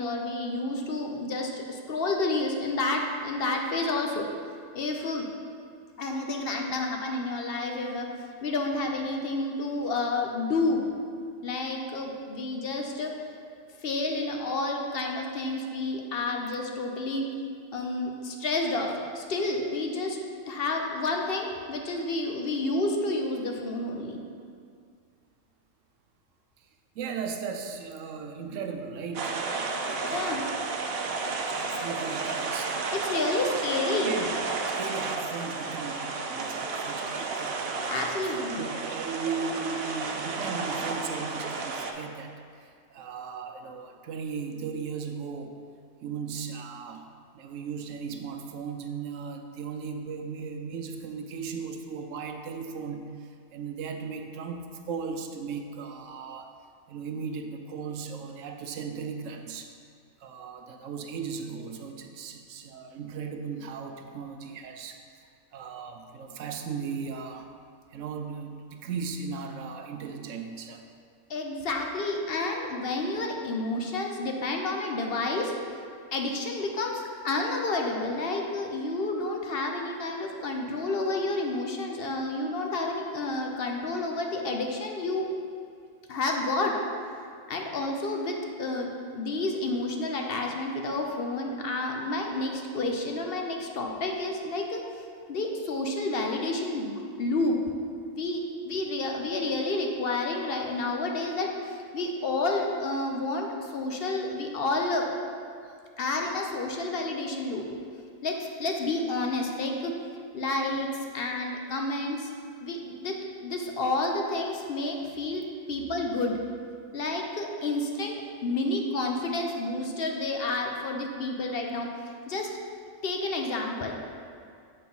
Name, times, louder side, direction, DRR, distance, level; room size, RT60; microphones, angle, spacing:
voice 1, 0.0-4.3 4.7-5.3 6.0-8.1 8.4-10.8 11.4-13.1 13.8-17.2 17.7-20.2 20.5-24.2 30.1-30.4 32.9-34.1 37.9-38.6 71.3-75.5 76.1-85.3 86.1-86.8 87.5-94.8 95.3-97.6 98.1-105.1 106.0-107.7 108.2-110.0 110.3-110.9 111.1-112.3 112.6-113.2 113.4-116.4 116.9-118.2 118.4-121.9 122.3-122.5 123.0-124.0, left 2 dB, 55° left, 2 dB, 0.9 m, -30 dB
voice 2, 26.9-29.4 29.8-30.6 31.5-33.1 34.0-34.3 34.7-37.9 38.2-45.6 46.0-47.0 47.3-56.5 56.9-59.7 60.2-65.0 65.5-67.5 67.9-70.8 98.5-98.6 103.3-103.4 105.6-105.8 115.0-115.2, right 5 dB, 85° right, 5 dB, 1.0 m, -37 dB
sound 1, 29.1-41.9, right 4 dB, 60° right, 0.8 m, -32 dB
7.3 x 4.4 x 5.4 m, 2.2 s
omnidirectional pair, 1.3 m